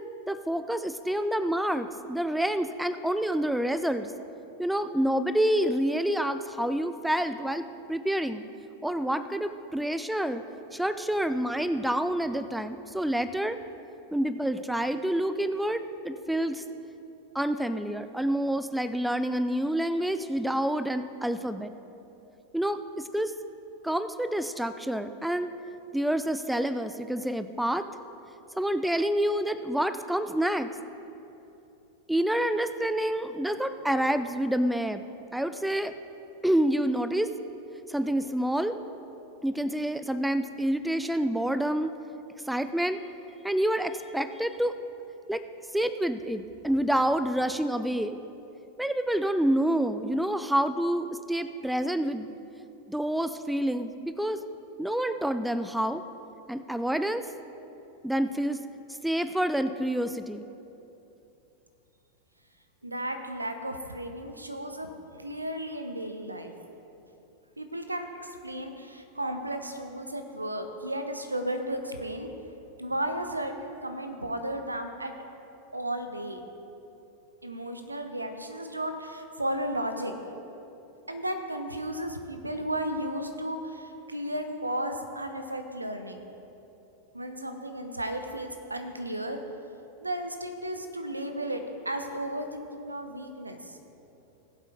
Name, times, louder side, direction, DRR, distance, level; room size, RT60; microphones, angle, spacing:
voice 1, 0.3-4.1 4.6-8.4 8.8-10.4 10.7-13.6 14.1-16.6 17.3-21.7 22.5-23.3 23.8-25.5 25.9-27.9 28.5-30.7 32.1-35.0 35.3-35.9 36.4-37.3 37.9-38.8 39.4-41.9 42.5-43.0 43.4-44.7 45.3-45.4 45.7-48.2 48.8-52.3 52.9-54.4 54.8-56.0 56.5-57.2 58.0-58.6 59.0-60.5, right 1 dB, 5° right, 11 dB, 0.4 m, -28 dB
voice 2, 62.8-66.5 67.6-72.3 72.8-75.1 75.7-76.5 77.4-80.1 81.1-86.2 87.1-89.4 90.0-93.8, right 1 dB, 85° right, 6 dB, 0.9 m, -34 dB
19.0 x 8.0 x 3.8 m, 2.9 s
figure-of-eight pair, 90°, 0 cm